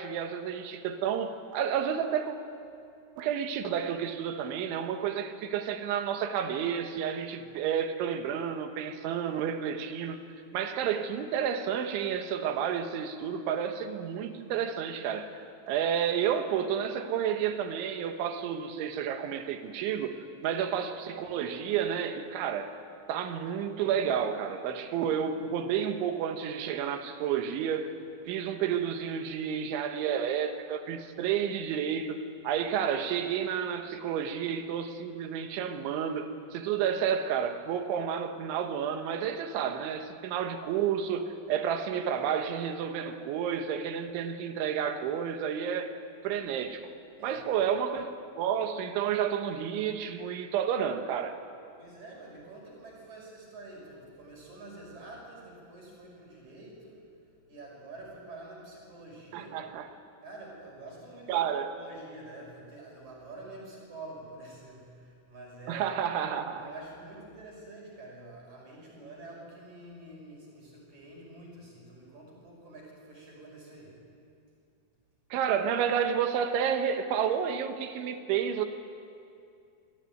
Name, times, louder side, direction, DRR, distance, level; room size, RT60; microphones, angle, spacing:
voice 1, 0.0-2.3 3.2-10.2 10.5-20.2 20.4-22.8 23.1-27.9 28.3-32.2 32.4-46.0 46.2-46.9 47.2-48.1 48.4-51.4 59.3-59.9 61.3-61.7 65.7-66.7 75.3-78.7, right 8 dB, 75° right, 7 dB, 3.6 m, -30 dB
voice 2, 51.8-59.5 60.2-61.4 61.7-66.0 66.6-74.0, right 2 dB, 40° right, -2 dB, 6.8 m, -47 dB
26.5 x 16.5 x 9.2 m, 2.4 s
omnidirectional pair, 5.5 m